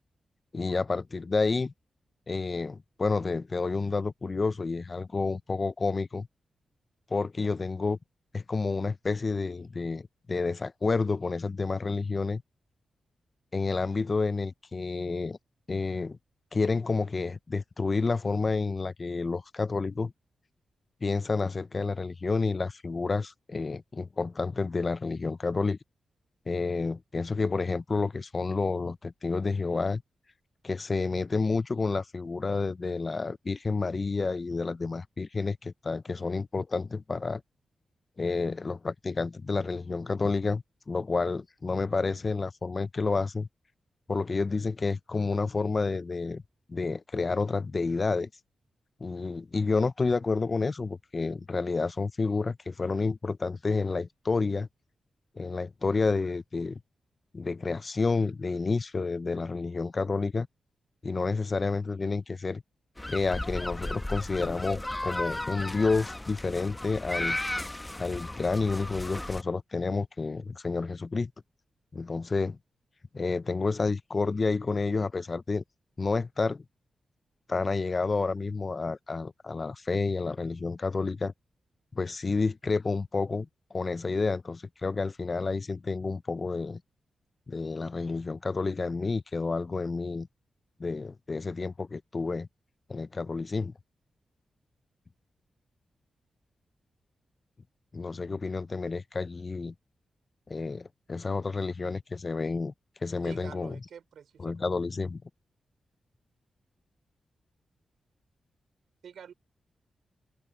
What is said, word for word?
Y a partir de ahí, eh, bueno, te, te doy un dato curioso y es algo un poco cómico porque yo tengo, es como una especie de, de de desacuerdo con esas demás religiones en el ámbito en el que eh, quieren como que destruir la forma en la que los católicos piensan acerca de la religión y las figuras eh, importantes de la religión católica. Eh, pienso que, por ejemplo, lo que son lo- los testigos de Jehová, que se meten mucho con la figura de, de la Virgen María y de las demás vírgenes que, está, que son importantes para eh, los practicantes de la religión católica, lo cual no me parece en la forma en que lo hacen, por lo que ellos dicen que es como una forma de, de- de crear otras deidades. Y, y yo no estoy de acuerdo con eso, porque en realidad son figuras que fueron importantes en la historia, en la historia de, de- de creación, de inicio de, de la religión católica, y no necesariamente tienen que ser eh, a quienes nosotros consideramos como un Dios diferente al, al gran y único Dios que nosotros tenemos, que es el Señor Jesucristo. Entonces, eh, tengo esa discordia ahí con ellos, a pesar de no estar tan allegado ahora mismo a, a- a la fe y a la religión católica, pues sí discrepo un poco con esa idea. Entonces creo que al final ahí sí tengo un poco de, de la religión católica en mí y quedó algo en mí de, de ese tiempo que estuve en el catolicismo. No sé qué opinión te merezca allí eh, esas otras religiones que se ven, que se Sí, meten Carlos, con, es que con el precisamente, catolicismo. sí, Carlos,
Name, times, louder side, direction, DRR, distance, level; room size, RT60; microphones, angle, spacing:
voice 1, 0.5-1.7 2.3-6.3 7.1-8.0 8.3-12.4 13.5-15.4 15.7-16.2 16.5-20.1 21.0-25.8 26.5-30.0 30.6-37.4 38.2-43.5 44.1-46.4 46.7-48.3 49.0-54.7 55.4-56.8 57.3-60.5 61.0-62.6 63.1-67.4 68.0-71.3 71.9-72.6 73.1-75.6 76.0-76.6 77.5-81.3 81.9-86.8 87.5-90.3 90.8-92.5 92.9-93.7 97.9-99.7 100.5-102.7 103.0-103.8 104.4-105.2, left 4 dB, 30° left, 0.4 m, -30 dB
sound 1, 63.0-69.4, left 1 dB, 10° left, 1.0 m, -35 dB
voice 2, 103.2-104.5 109.0-109.3, right 8 dB, 85° right, 4.9 m, -47 dB
open air
wide cardioid pair, 130°, 0 cm